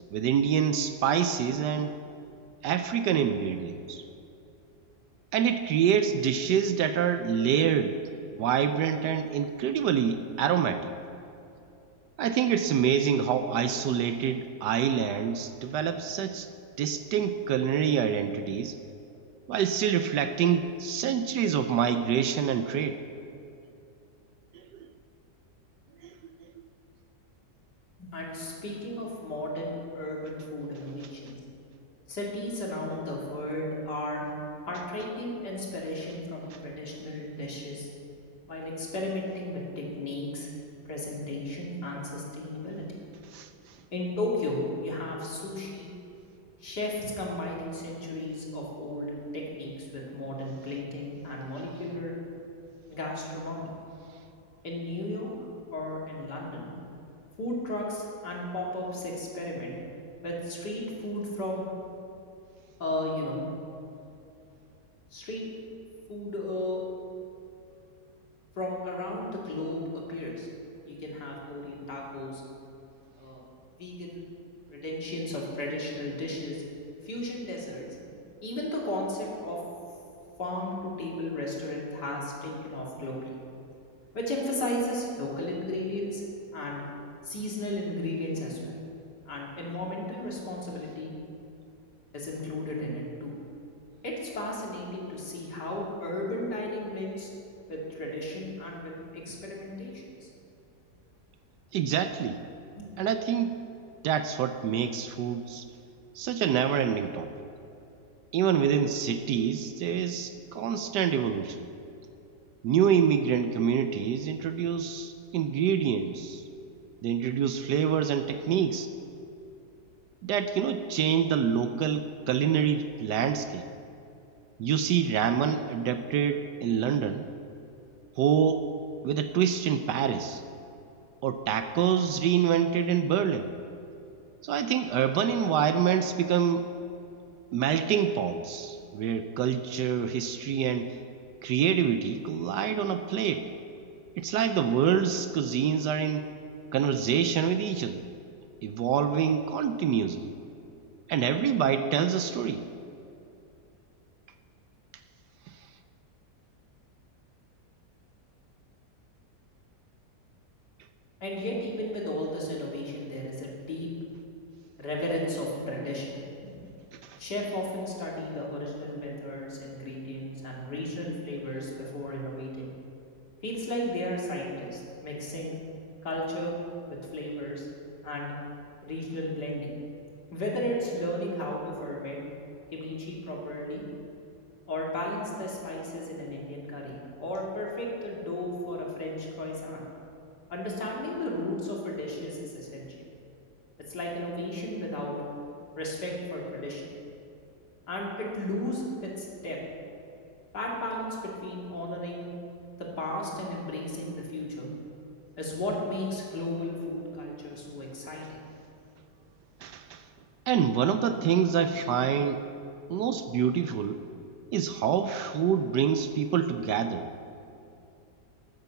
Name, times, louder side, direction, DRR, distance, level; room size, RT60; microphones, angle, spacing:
voice 1, 0.1-1.9 2.6-4.0 5.3-8.0 8.3-10.9 12.2-16.5 16.8-18.8 19.5-23.0 24.5-24.9 26.0-26.2 43.3-43.5 101.7-102.4 103.0-103.6 104.0-105.6 106.1-107.3 108.3-111.6 112.6-116.4 117.0-118.9 120.2-123.7 124.6-127.3 128.2-128.7 129.0-130.4 131.2-133.5 134.4-136.7 137.5-141.0 141.4-143.5 144.2-146.3 146.7-148.0 148.6-150.3 151.1-152.6 167.0-167.2 209.6-210.0 210.5-212.4 212.9-214.0 214.5-217.1, right 8 dB, 80° right, 9 dB, 1.2 m, -26 dB
voice 2, 28.0-31.4 32.1-34.3 34.7-37.9 38.5-40.5 40.8-43.0 43.9-45.9 46.6-52.1 52.9-53.7 54.6-55.3 55.7-56.7 57.4-59.7 60.2-61.7 62.8-63.4 65.1-65.4 66.1-66.8 68.6-70.5 70.9-72.4 73.2-73.4 73.8-74.2 74.7-76.6 77.0-78.0 78.4-79.6 80.4-83.4 84.1-86.2 86.5-86.8 87.2-88.7 89.3-91.1 92.1-93.3 94.0-97.3 97.7-100.3 102.8-102.9 161.2-163.9 164.8-166.7 167.2-172.7 173.4-175.6 176.0-176.6 176.9-177.7 178.0-178.3 178.8-179.7 180.3-182.2 182.7-183.8 184.7-189.9 190.5-193.0 193.9-195.1 195.8-196.9 197.9-199.6 200.5-202.3 202.8-204.7 205.4-208.4 211.9-212.0, left 1 dB, 75° left, -2 dB, 3.0 m, -34 dB
13.5 x 9.2 x 7.0 m, 2.7 s
omnidirectional pair, 1.8 m